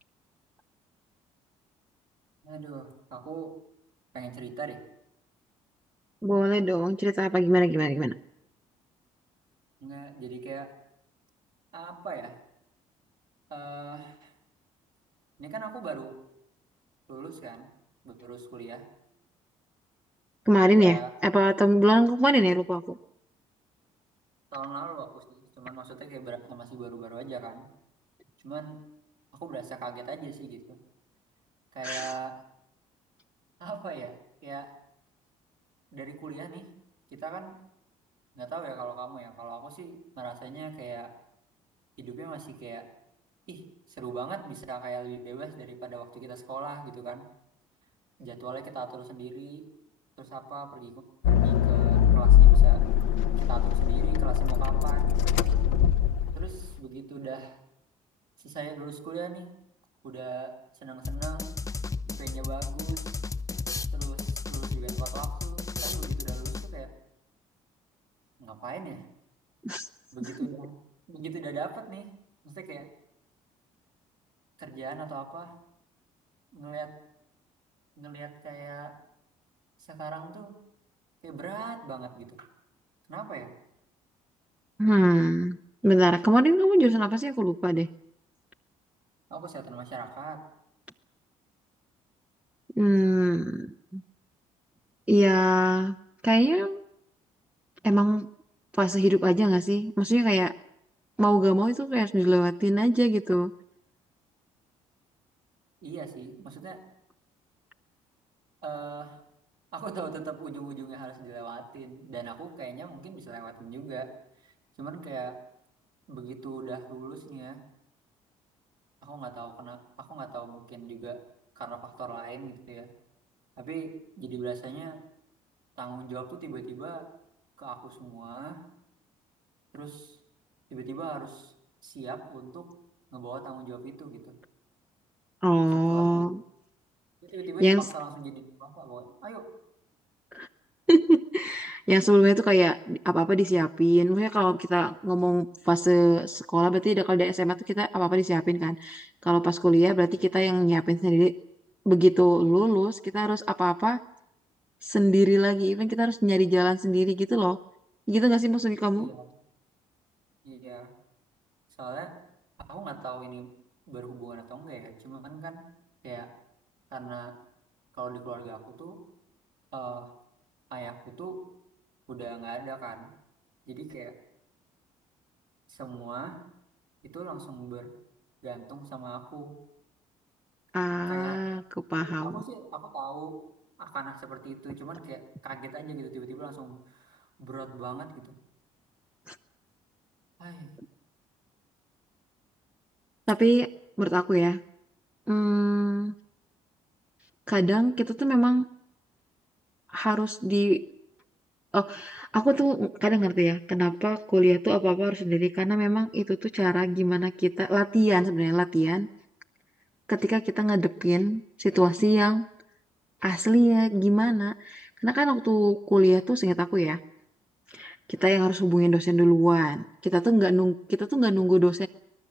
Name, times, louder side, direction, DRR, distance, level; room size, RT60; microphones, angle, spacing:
voice 1, 2.4-3.5 4.1-4.8 9.8-10.7 11.7-12.4 13.5-14.3 15.4-16.2 17.1-17.7 18.0-18.9 20.7-21.1 24.5-27.7 28.4-28.8 29.4-30.8 31.7-32.4 33.6-34.7 35.9-36.7 37.2-37.6 38.3-41.1 42.0-42.9 43.5-43.6 44.0-47.2 48.2-49.7 50.2-52.8 53.4-55.4 56.3-57.6 58.4-59.5 60.0-60.5 60.8-61.6 62.1-63.2 63.9-66.9 68.4-69.0 70.1-70.8 71.1-72.1 72.4-72.9 74.6-75.5 76.5-76.9 78.0-78.9 79.9-80.5 81.2-82.5 83.1-83.5 89.3-90.4 105.8-106.8 108.6-109.2 109.7-114.1 114.4-114.5 114.8-115.4 116.1-117.6 119.0-121.2 121.5-122.9 123.6-125.0 125.8-127.1 127.6-128.6 129.7-130.2 130.7-131.5 131.8-132.7 133.1-134.3 135.7-136.3 137.2-139.5 150.0-150.2 158.9-159.3 160.4-160.9 161.8-162.2 162.7-163.5 163.9-165.6 166.0-166.3 166.9-167.3 168.0-169.0 169.7-170.1 170.7-171.4 172.1-173.1 173.7-174.1 175.7-176.4 177.0-177.9 178.4-179.6 181.1-181.4 182.0-183.4 183.8-188.3 190.4-190.7, right 5 dB, 60° right, -1 dB, 4.9 m, -40 dB
voice 2, 6.2-8.2 20.5-23.0 31.8-32.1 69.6-69.9 70.2-70.3 84.8-85.6 85.8-87.9 92.8-94.0 95.1-95.9 96.2-96.8 97.8-98.3 98.7-100.5 101.2-103.5 135.4-136.4 137.6-137.8 140.3-140.5 140.9-151.3 151.9-154.0 154.8-157.6 158.1-159.1 180.7-181.6 181.9-182.3 189.3-189.4 193.3-193.7 194.0-194.6 195.3-196.1 197.5-198.6 199.9-200.8 201.7-209.1 210.1-212.5 213.2-217.0 217.7-221.9, right 1 dB, 10° right, 5 dB, 0.9 m, -23 dB
Accelerating revving vroom, 51.2-56.7, left 10 dB, 75° left, 1.0 m, -21 dB
sound 1, 61.0-66.9, left 4 dB, 20° left, 0.8 m, -33 dB
24.5 x 19.0 x 7.5 m, 0.77 s
hypercardioid pair, 50°, 17 cm